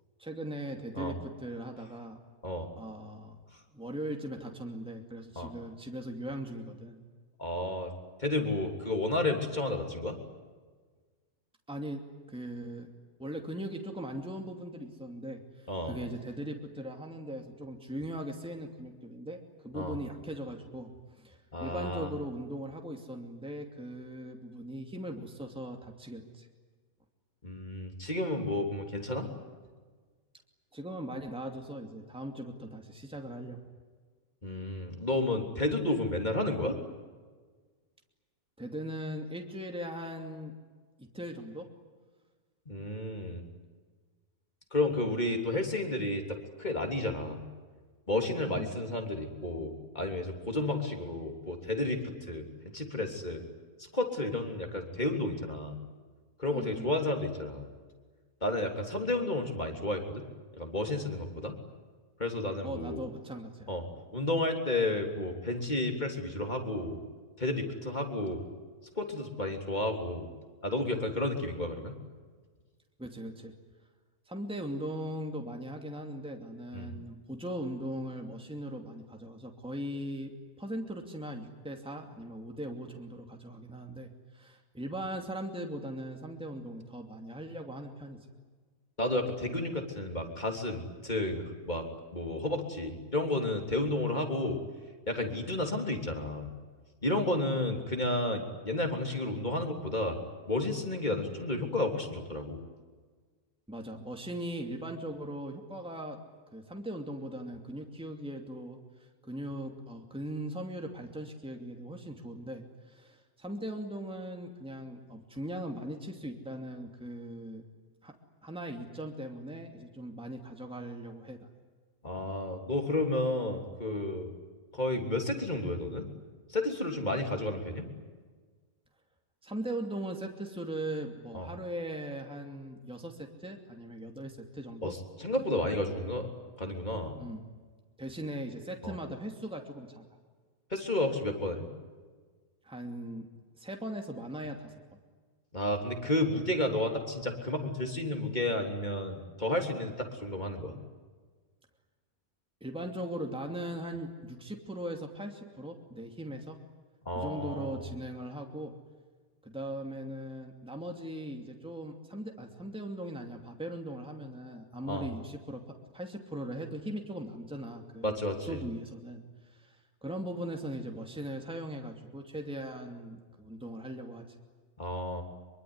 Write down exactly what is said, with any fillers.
최근에 어, 데드리프트를 하다가 어, 어, 월요일쯤에 다쳤는데 그래서 어, 지금 집에서 요양 중이거든. 어, 데드 뭐 그거 원알엠 측정하다 다친 거야? 아니 그 원래 근육이 조금 안 좋은 부분들이 있었는데 그게 어, 이제 데드리프트를 하는 데에서 조금 중요하게 쓰이는 근육들인데 그 부분이 어, 약해져가지고 일반적으로 아, 운동을 하고 있었는데 그 부분이 힘을 못 써서 다치게 됐지. 음, 지금은 뭐 그러면 괜찮아? 지금은 많이 나아져서 이제 다음 주부터 다시 시작을 하려고. 음, 너 뭐 데드도 그럼 맨날 하는 거야? 데드는 일주일에 한 이틀 정도? 음, 그럼 그 우리 또 헬스인들이 딱 크게 나뉘잖아. 머신을 많이 쓰는 사람들이 있고 아니면 좀 고전 방식으로 뭐 데드리프트, 벤치프레스, 스쿼트 이런 약간 대운동 있잖아. 그런 걸 되게 음. 좋아하는 사람도 있잖아. 나는 약간 삼 대 운동을 좀 많이 좋아했거든. 약간 머신 쓰는 것보다. 그래서 나는 어, 뭐 나도 마찬가지야. 어, 운동할 때 뭐 벤치 프레스 위주로 하고 데드리프트 하고 스쿼트도 좀 많이 좋아하고. 아, 너도 약간 그런 느낌인 거야, 그러면? 그렇지, 그렇지. 삼 대 운동도 많이 하긴 하는데 음. 나는 보조 운동을 머신으로 많이 가져가서 거의 퍼센트로 치면 육 대 사 아니면 오 대 오 정도로 가져가긴 하는데 일반 사람들보다는 삼 대 운동을 더 많이 하려고 하는 편이지. 나도 약간 대근육 같은 막 가슴, 등, 막 뭐 허벅지 이런 거는 대운동으로 하고 약간 이 두나 삼 두 있잖아. 이런 음, 거는 그냥 옛날 방식으로 운동하는 것보다 머신 쓰는 게 나는 좀 더 효과가 훨씬 좋더라고. 맞아. 머신이 일반적으로 효과가 그 삼 대 운동보다는 근육 키우기에도 근육, 어, 근섬유를 발전시키기에도 훨씬 좋은데 삼 대 운동은 그냥 어, 중량은 많이 칠 수 있다는 그 하, 하나의 이점 때문에 이제 좀 많이 가져가려고 해, 나는. 아, 너 그러면 그 거의 몇 세트 정도야, 너는? 세트 수를 좀 많이 가져가는 편이야? 삼 대 운동은 세트 수를 뭐 어. 하루에 한 여섯 세트 아니면 여덟 세트 어, 정도? 생각보다 많이 가지고나 가는구나. 음. 대신에 이제 어. 세트마다 횟수가 조금 작아. 횟수가 혹시 몇 번 해? 한 세 번에서 많아야 다섯 번. 아, 근데 그 무게가 너가 딱 진짜 그만큼 들 수 있는 무게 아니면 더 할 수 있는데 딱 그 정도만 하는 거야? 일반적으로 나는 한 육십 퍼센트에서 팔십 퍼센트 내 힘에서 이 정도로 아, 진행을 하고 그 다음에는 나머지 이제 좀 삼 대, 아, 삼 대 운동이 아니라 바벨 운동을 하면은 아무리 아, 육십 퍼센트, 팔십 퍼센트를 해도 힘이 조금 남잖아. 그 맞지, 각도 맞지. 부위에서는. 그런 부분에서는 이제 머신을 사용해가지고 최대한 그 운동을 하려고 하지. 아,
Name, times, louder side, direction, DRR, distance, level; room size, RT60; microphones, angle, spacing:
voice 1, 0.2-2.3 2.8-3.4 3.7-7.0 11.7-12.0 12.3-12.9 13.2-20.9 21.2-26.5 30.7-33.6 38.6-40.5 41.0-41.7 48.5-48.8 56.5-56.9 62.6-63.7 73.0-73.5 74.3-80.3 80.6-88.2 103.7-106.2 106.5-108.8 109.2-117.6 118.0-118.1 118.4-121.4 129.4-135.0 137.2-137.5 138.0-140.0 142.6-143.3 143.6-144.7 152.6-156.6 157.1-158.7 159.4-168.1 168.4-169.2 169.5-174.2, right 1 dB, 5° right, 3 dB, 2.7 m, -39 dB
voice 2, 7.4-7.9 8.2-10.2 15.7-16.0 19.7-20.0 21.5-22.1 27.4-29.3 34.4-36.8 42.7-43.4 44.7-47.4 48.1-52.5 52.7-53.4 53.9-55.8 56.4-57.7 58.4-60.3 60.5-61.6 62.2-63.0 63.7-63.8 64.1-67.0 67.4-68.4 69.0-70.3 70.6-71.9 76.7-76.9 89.0-91.9 92.1-94.6 95.1-96.5 97.0-100.2 100.5-102.6 122.0-124.3 124.7-126.1 126.5-127.9 131.3-131.5 134.8-136.3 136.6-137.2 138.8-139.0 140.7-141.7 145.5-150.8 157.1-157.8 164.9-165.1 168.0-168.6 174.8-175.2, left 2 dB, 30° left, 4 dB, 3.5 m, -32 dB
25.0 x 24.0 x 9.7 m, 1.4 s
omnidirectional pair, 1.5 m